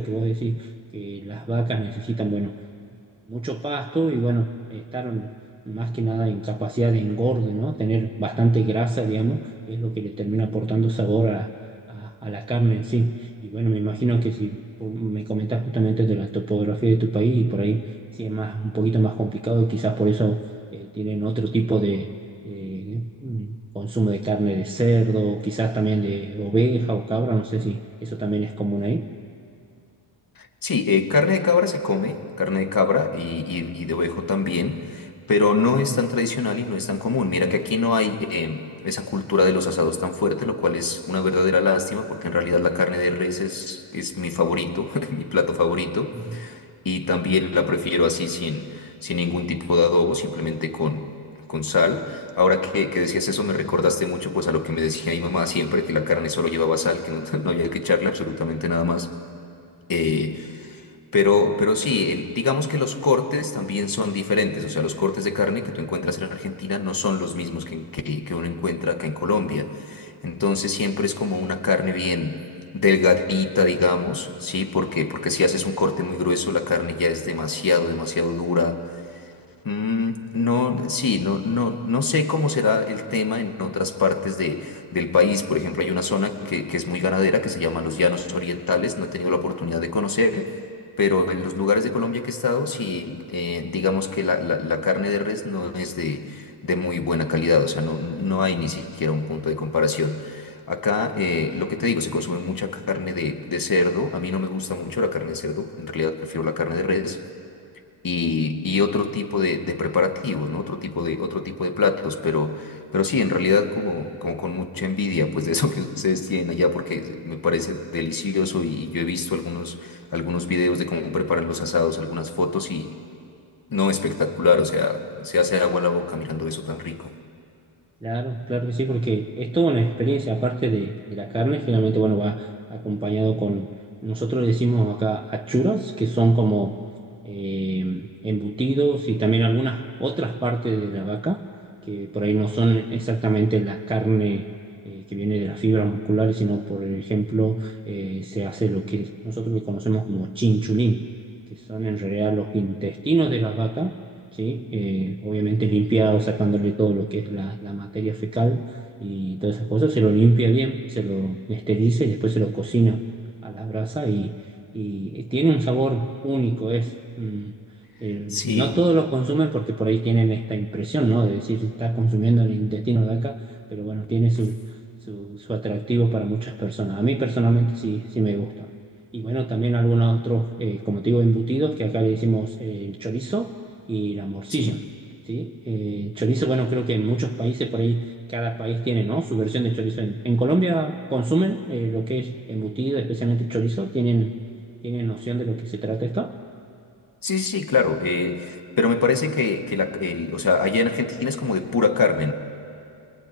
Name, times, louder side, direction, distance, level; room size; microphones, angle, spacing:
voice 1, 0.0-2.5 3.3-5.3 5.7-11.5 11.9-20.4 20.7-22.1 22.4-29.0 46.1-46.4 128.0-133.7 134.0-136.8 137.2-141.4 141.8-144.4 144.8-151.1 151.5-153.9 154.3-163.0 163.4-167.5 168.0-174.8 175.1-178.7 179.1-183.5 183.9-184.8 185.3-194.3 194.8-196.4, right 2 dB, 10° right, 1.3 m, -23 dB
voice 2, 30.6-51.1 51.5-59.1 59.9-60.8 61.1-72.4 72.7-78.8 79.6-90.6 91.0-107.2 108.0-122.9 123.7-127.1 168.3-168.8 184.6-184.8 197.2-202.3, left 4 dB, 45° left, 2.1 m, -23 dB
28.5 x 21.0 x 9.6 m
cardioid pair, 80°, 47 cm